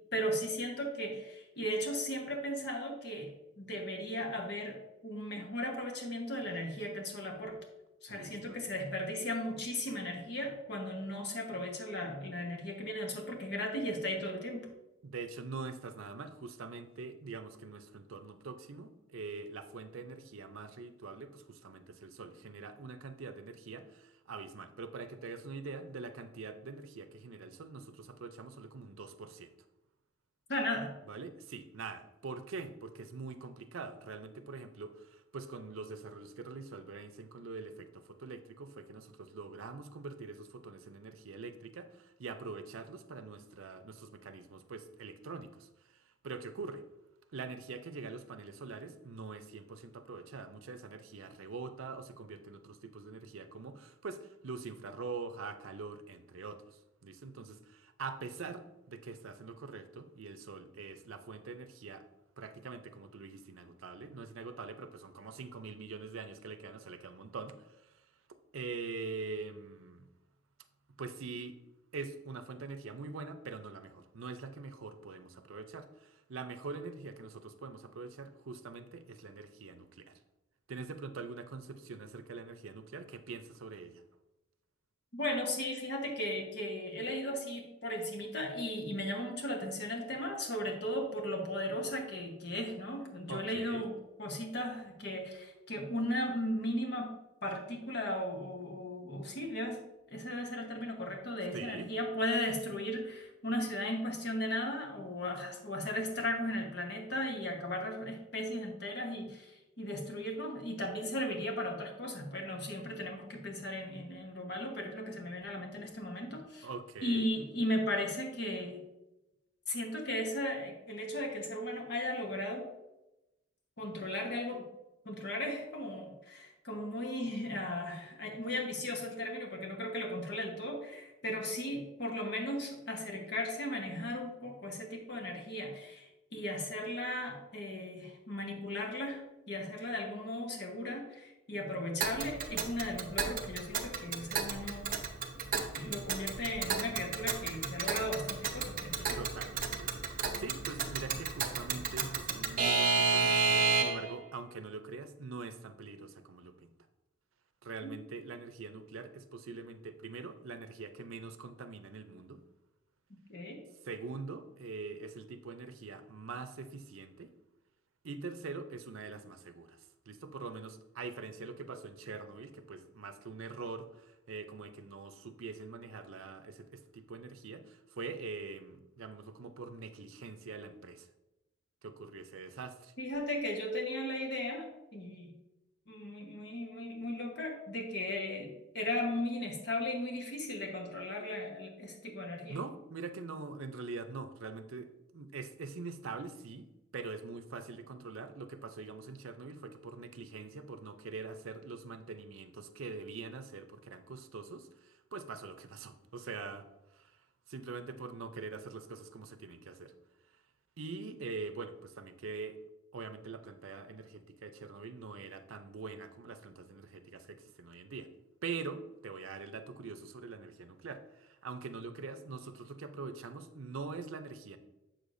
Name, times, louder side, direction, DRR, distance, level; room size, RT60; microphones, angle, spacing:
voice 1, 0.1-7.6 8.0-14.7 30.5-31.0 85.1-116.7 117.0-118.8 119.7-122.7 123.8-124.7 125.0-144.9 145.7-149.2 157.8-157.9 163.3-163.6 183.0-185.3 185.9-192.6, left 1 dB, 55° left, 2 dB, 1.2 m, -36 dB
voice 2, 8.1-8.6 15.0-29.5 31.1-46.8 47.3-62.0 62.4-67.9 68.5-70.1 71.0-71.6 71.9-80.1 80.7-84.0 93.3-93.9 101.5-101.9 116.6-117.3 149.1-149.9 150.4-156.7 157.6-162.4 163.8-167.3 168.0-169.8 170.1-181.1 181.8-182.9 192.5-196.7 196.9-206.7 206.9-207.1 207.5-209.9 210.8-212.6 212.9-218.1 218.4-224.6, right 4 dB, 90° right, 10 dB, 0.6 m, -44 dB
Alarm / Clock, 142.0-154.2, right 5 dB, 45° right, 0.7 m, -32 dB
7.6 x 6.6 x 2.6 m, 0.94 s
head